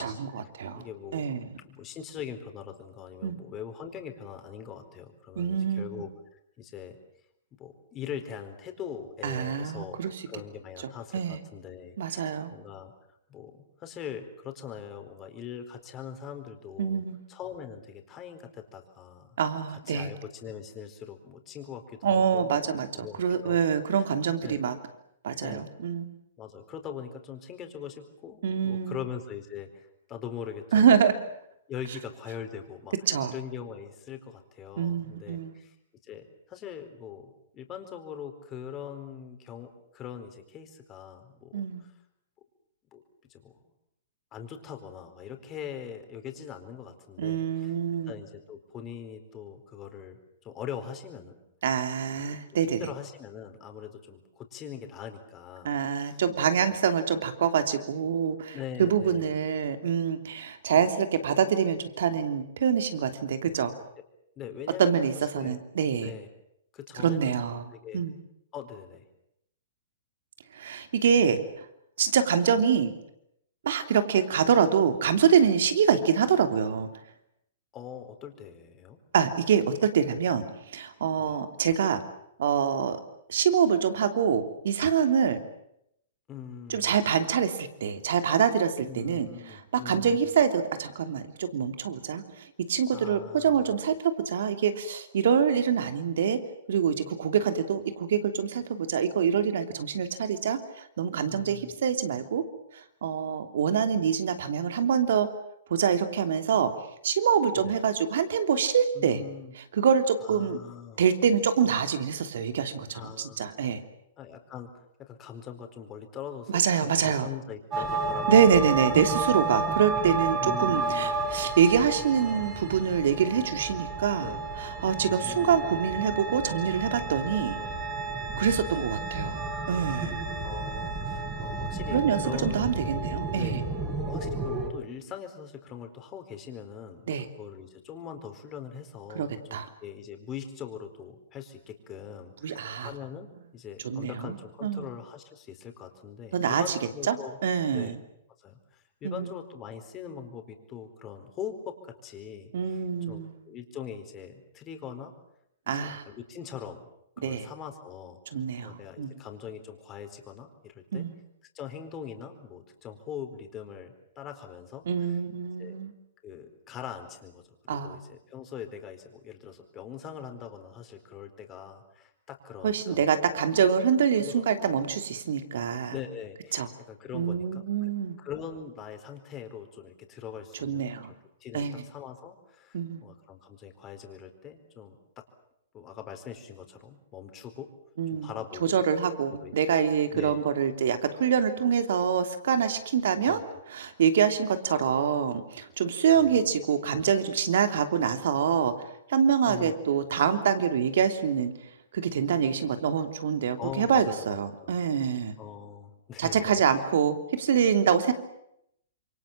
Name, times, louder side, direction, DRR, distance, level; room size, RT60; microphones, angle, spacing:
voice 1, 0.0-0.8 1.1-1.5 3.2-3.4 5.4-5.9 9.2-10.1 11.1-11.4 12.0-12.5 16.8-17.2 19.4-20.1 22.0-24.8 25.2-26.1 28.4-29.0 30.7-31.1 33.1-33.3 34.8-35.5 41.5-41.8 47.2-48.1 51.6-52.8 55.6-63.7 64.8-66.1 67.0-67.6 67.9-68.1 70.5-71.6 72.0-72.9 73.6-76.9 79.1-82.0 82.4-83.0 83.3-85.4 86.7-89.3 89.8-96.4 96.7-102.4 103.0-105.3 105.7-106.7 107.0-109.2 109.7-110.6 111.0-113.8 116.5-117.3 118.3-127.6 128.4-129.4 129.7-130.2 131.9-133.6 137.1-137.3 139.1-139.7 142.4-142.9 143.8-144.3 144.6-144.9 146.3-146.6 147.1-147.2 147.4-148.0 149.0-149.3 152.5-153.3 155.7-156.0 157.2-157.5 158.3-159.1 160.9-161.1 164.9-165.9 167.7-168.0 172.6-175.9 176.5-176.7 177.1-178.2 180.6-181.1 181.5-181.8 182.7-183.0 188.0-188.3 188.6-193.4 193.7-198.7 199.1-201.5 201.9-205.3 206.2-208.1, right 7 dB, 70° right, 8 dB, 3.0 m, -25 dB
voice 2, 0.7-1.3 1.6-6.1 6.6-7.0 7.6-12.9 13.3-17.0 17.3-19.4 19.7-22.7 22.9-23.6 24.4-24.6 25.4-25.7 26.4-31.0 31.7-32.9 33.3-35.8 36.0-41.9 42.9-43.0 43.3-43.6 44.3-47.7 48.1-51.4 51.7-51.9 52.3-52.4 52.6-56.2 56.6-56.7 58.5-59.3 60.7-60.9 63.4-63.5 64.4-65.1 65.3-65.6 66.0-66.3 66.7-68.0 68.5-69.0 77.7-79.0 81.2-81.3 86.3-86.9 88.8-90.3 92.9-93.8 101.3-101.8 107.5-107.8 108.9-109.5 110.2-111.0 112.9-113.7 114.2-118.7 119.3-119.6 120.4-121.3 124.2-124.4 125.2-125.8 127.6-127.7 128.3-128.7 130.4-132.8 133.3-133.6 134.0-137.1 137.4-147.4 147.7-147.9 148.4-152.8 153.1-155.1 155.7-156.9 157.2-158.2 158.6-161.1 161.5-165.2 165.6-165.8 166.2-173.3 173.7-173.8 174.2-174.7 175.9-177.9 178.2-185.2 185.7-187.7 188.2-188.7 189.4-189.5 190.1-190.4 193.3-193.6 196.1-196.4 199.5-200.0 203.6-204.8 205.4-206.9, left 8 dB, 25° left, 6 dB, 4.4 m, -42 dB
sound 1, 117.7-134.7, right 3 dB, 20° right, 5.3 m, -32 dB
27.5 x 24.0 x 7.6 m, 0.77 s
hypercardioid pair, 140°, 0 cm